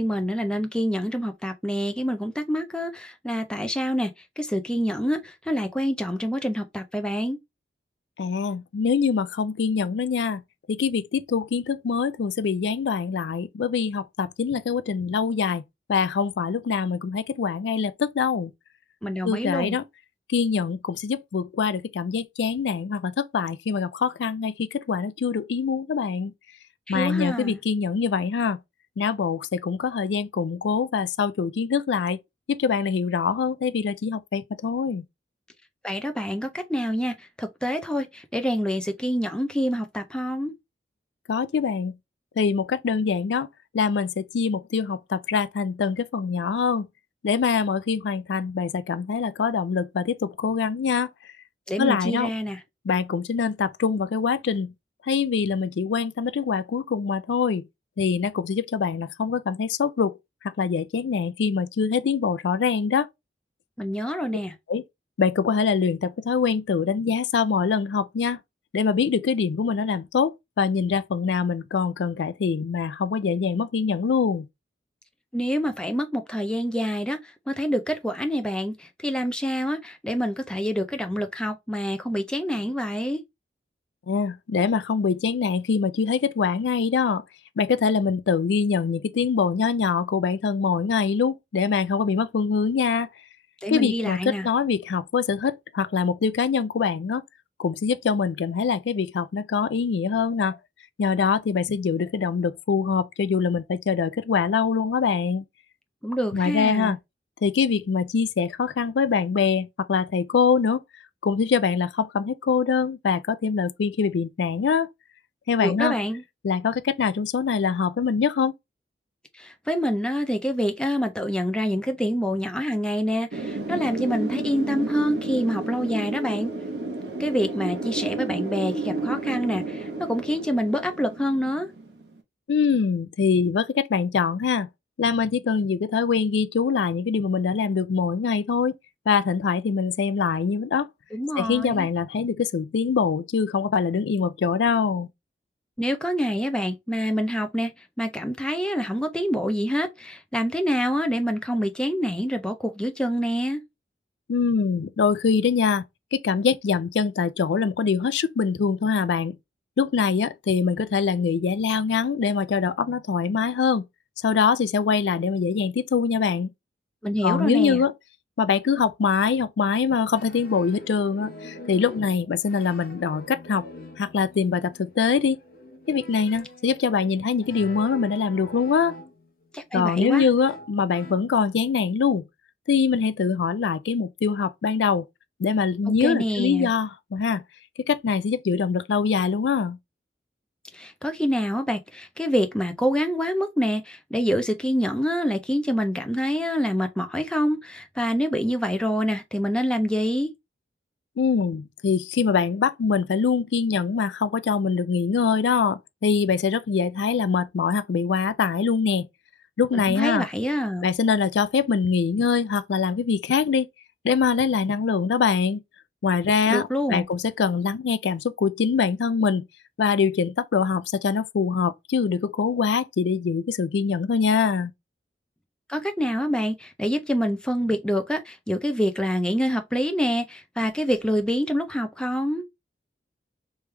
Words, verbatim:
Mình á là nên kiên nhẫn trong học tập nè, cái mình cũng thắc mắc á là tại sao nè, cái sự kiên nhẫn á nó lại quan trọng trong quá trình học tập vậy bạn? À, nếu như mà không kiên nhẫn đó nha, thì cái việc tiếp thu kiến thức mới thường sẽ bị gián đoạn lại, bởi vì học tập chính là cái quá trình lâu dài và không phải lúc nào mình cũng thấy kết quả ngay lập tức đâu. Mình đồng Chưa ý kể luôn. đó, kiên nhẫn cũng sẽ giúp vượt qua được cái cảm giác chán nản hoặc là thất bại khi mà gặp khó khăn ngay khi kết quả nó chưa được ý muốn đó bạn. Hay Mà quá nhờ cái việc ha. kiên nhẫn như vậy ha, não bộ sẽ cũng có thời gian củng cố và sâu chuỗi kiến thức lại, giúp cho bạn là hiểu rõ hơn thay vì là chỉ học vẹt mà thôi. Vậy đó bạn có cách nào nha, thực tế thôi để rèn luyện sự kiên nhẫn khi mà học tập không? Có chứ bạn. Thì một cách đơn giản đó là mình sẽ chia mục tiêu học tập ra thành từng cái phần nhỏ hơn, để mà mỗi khi hoàn thành bạn sẽ cảm thấy là có động lực và tiếp tục cố gắng nha. Để Với mình lại chia đó, ra nè. bạn cũng sẽ nên tập trung vào cái quá trình thay vì là mình chỉ quan tâm đến kết quả cuối cùng mà thôi. Thì nó cũng sẽ giúp cho bạn là không có cảm thấy sốt ruột hoặc là dễ chán nản khi mà chưa thấy tiến bộ rõ ràng đó. Mình nhớ rồi nè. Đấy, bạn cũng có thể là luyện tập cái thói quen tự đánh giá sau mỗi lần học nha, để mà biết được cái điểm của mình nó làm tốt và nhìn ra phần nào mình còn cần cải thiện mà không có dễ dàng mất kiên nhẫn luôn. Nếu mà phải mất một thời gian dài đó mới thấy được kết quả này bạn, thì làm sao á để mình có thể giữ được cái động lực học mà không bị chán nản vậy? À, để mà không bị chán nản khi mà chưa thấy kết quả ngay đó, bạn có thể là mình tự ghi nhận những cái tiến bộ nho nhỏ của bản thân mỗi ngày luôn, để mà không có bị mất phương hướng nha. Để Cái mình việc ghi mà lại kết nè. nối việc học với sở thích hoặc là mục tiêu cá nhân của bạn á, cũng sẽ giúp cho mình cảm thấy là cái việc học nó có ý nghĩa hơn nè. Nhờ đó thì bạn sẽ giữ được cái động lực phù hợp cho dù là mình phải chờ đợi kết quả lâu luôn á bạn. Cũng được Ngoài ra ha. ha, thì cái việc mà chia sẻ khó khăn với bạn bè hoặc là thầy cô nữa cũng giúp cho bạn là không cảm thấy cô đơn và có thêm lời khuyên khi bị bị nản á. Theo Được bạn đó ha, bạn. là có cái cách nào trong số này là hợp với mình nhất không? Với mình á, thì cái việc á, mà tự nhận ra những cái tiến bộ nhỏ hàng ngày nè, nó làm cho mình thấy yên tâm hơn khi mà học lâu dài đó bạn. Cái việc mà chia sẻ với bạn bè khi gặp khó khăn nè, nó cũng khiến cho mình bớt áp lực hơn nữa. Ừm, thì với cái cách bạn chọn ha, là mình chỉ cần giữ cái thói quen ghi chú lại những cái điều mà mình đã làm được mỗi ngày thôi, và thỉnh thoảng thì mình xem lại như đó Đúng sẽ khiến cho rồi. bạn là thấy được cái sự tiến bộ chứ không có phải là đứng yên một chỗ đâu. Nếu có ngày á bạn mà mình học nè, mà cảm thấy á, là không có tiến bộ gì hết, làm thế nào á, để mình không bị chán nản rồi bỏ cuộc giữa chừng nè? Ừm, đôi khi đó nha, cái cảm giác dậm chân tại chỗ là một cái điều hết sức bình thường thôi à bạn. Lúc này á, thì mình có thể là nghỉ giải lao ngắn để mà cho đầu óc nó thoải mái hơn. Sau đó thì sẽ quay lại để mà dễ dàng tiếp thu nha bạn. Mình hiểu Còn rồi nếu nè. như á, mà bạn cứ học mãi, học mãi mà không thấy tiến bộ gì hết trơn á, thì lúc này bạn sẽ nên là mình đổi cách học hoặc là tìm bài tập thực tế đi. Cái việc này nè sẽ giúp cho bạn nhìn thấy những cái điều mới mà mình đã làm được luôn á. Chắc phải Còn vậy nếu quá. như á, mà bạn vẫn còn chán nản luôn, thì mình hãy tự hỏi lại cái mục tiêu học ban đầu để mà Ok nhớ được nè. cái lý do mà ha. Cái cách này sẽ giúp giữ động lực lâu dài luôn á. Có khi nào á bạn, cái việc mà cố gắng quá mức nè, để giữ sự kiên nhẫn á, lại khiến cho mình cảm thấy á, là mệt mỏi không? Và nếu bị như vậy rồi nè, thì mình nên làm gì? Ừm, thì khi mà bạn bắt mình phải luôn kiên nhẫn mà không có cho mình được nghỉ ngơi đó, thì bạn sẽ rất dễ thấy là mệt mỏi hoặc là bị quá tải luôn nè. Lúc Mình cũng này thấy ha, vậy á. bạn sẽ nên là cho phép mình nghỉ ngơi hoặc là làm cái việc khác đi để mà lấy lại năng lượng đó bạn. Ngoài ra á, Được bạn luôn. cũng sẽ cần lắng nghe cảm xúc của chính bản thân mình và điều chỉnh tốc độ học sao cho nó phù hợp chứ đừng có cố quá chỉ để giữ cái sự kiên nhẫn thôi nha. Có cách nào á bạn để giúp cho mình phân biệt được á, giữa cái việc là nghỉ ngơi hợp lý nè và cái việc lười biếng trong lúc học không?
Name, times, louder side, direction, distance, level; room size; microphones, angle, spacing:
voice 1, 0.0-4.1 4.4-7.4 19.0-19.7 26.9-27.6 35.8-40.5 51.7-52.6 63.8-64.5 75.3-77.2 77.5-83.2 93.6-94.5 106.0-107.0 115.6-116.2 119.4-126.5 127.2-131.7 141.1-141.9 145.8-153.6 167.0-167.8 179.5-180.3 186.0-186.7 190.7-200.3 209.7-210.9 216.5-217.1 225.7-232.4, equal, 5° left, 0.5 m, -26 dB
voice 2, 8.2-10.4 10.7-15.6 15.9-18.5 19.2-19.8 20.3-26.3 26.9-28.6 29.0-32.2 32.5-35.0 41.3-41.9 42.4-43.5 43.7-46.9 47.2-51.1 51.8-52.3 52.8-54.7 55.1-57.6 58.0-60.2 60.4-63.1 64.7-64.8 65.2-68.4 68.7-74.5 84.1-87.2 87.6-93.1 93.7-97.2 97.6-100.6 101.0-105.4 106.3-107.0 107.4-110.8 111.2-114.9 115.5-116.0 116.4-118.5 132.5-134.7 135.0-138.7 139.1-140.9 141.4-145.1 154.3-155.8 156.1-159.4 159.8-163.8 164.2-166.5 167.2-167.9 168.4-173.7 174.0-175.4 175.9-179.0 179.7-182.2 182.7-185.0 185.4-187.4 187.9-189.8 201.2-209.1 209.6-210.3 210.8-213.7 214.0-215.6 216.0-219.4 219.8-224.7, left 6 dB, 80° left, 0.4 m, -24 dB
Wind, 123.3-132.0, right 3 dB, 90° right, 1.2 m, -31 dB
sound 1, 170.1-179.5 180.3-181.4, left 1 dB, 55° left, 1.0 m, -44 dB
3.4 x 3.1 x 3.2 m
head